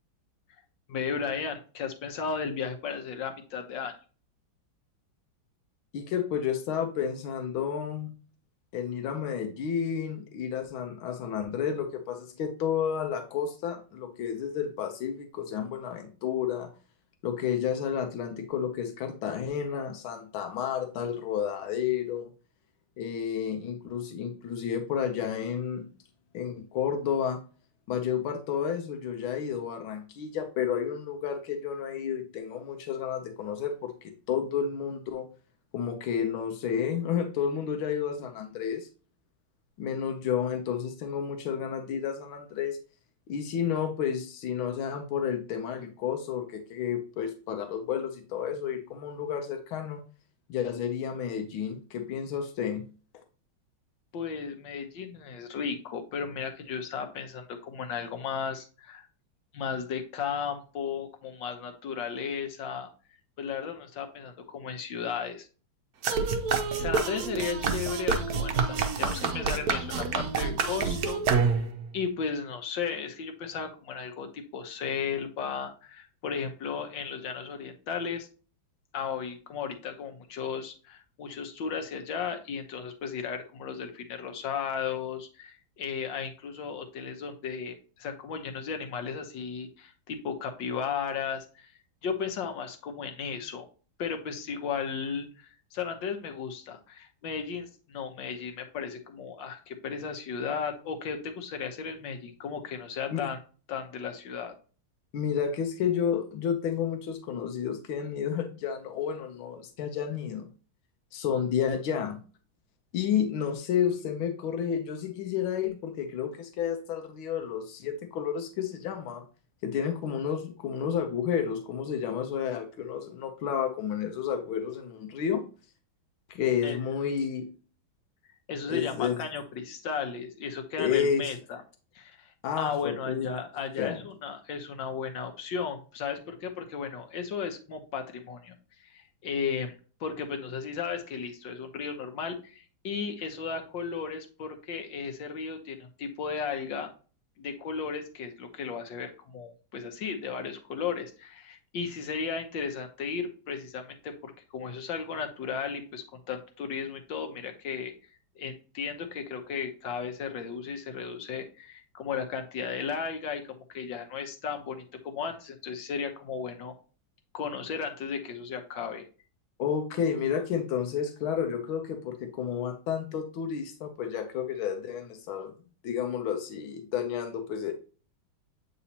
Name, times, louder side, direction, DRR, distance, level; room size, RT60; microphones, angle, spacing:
voice 1, 0.9-3.9 54.1-59.1 59.5-62.9 63.4-65.5 66.8-71.7 71.9-78.3 78.9-91.7 92.0-93.7 94.0-103.4 103.7-104.5 126.6-126.8 128.5-131.6 131.9-138.5 138.8-139.7 140.0-146.9 147.4-157.9 158.4-166.7 167.3-169.0, left 6 dB, 70° left, 5 dB, 1.7 m, -35 dB
voice 2, 5.9-8.1 8.7-16.7 17.2-22.3 23.0-25.9 26.3-27.4 27.9-35.3 35.7-38.9 39.8-42.8 43.3-50.0 50.5-52.8 103.1-103.2 105.1-110.5 111.1-112.2 112.9-119.2 119.6-125.5 126.3-127.5 128.7-129.2 130.8-131.3 132.4-133.3 133.8-134.0 169.6-175.5 175.8-177.7, left 8 dB, 90° left, 6 dB, 1.6 m, -31 dB
sound 1, 66.0-71.9, right 5 dB, 60° right, 1.0 m, -28 dB
8.3 x 4.0 x 2.8 m, 0.37 s
omnidirectional pair, 2.2 m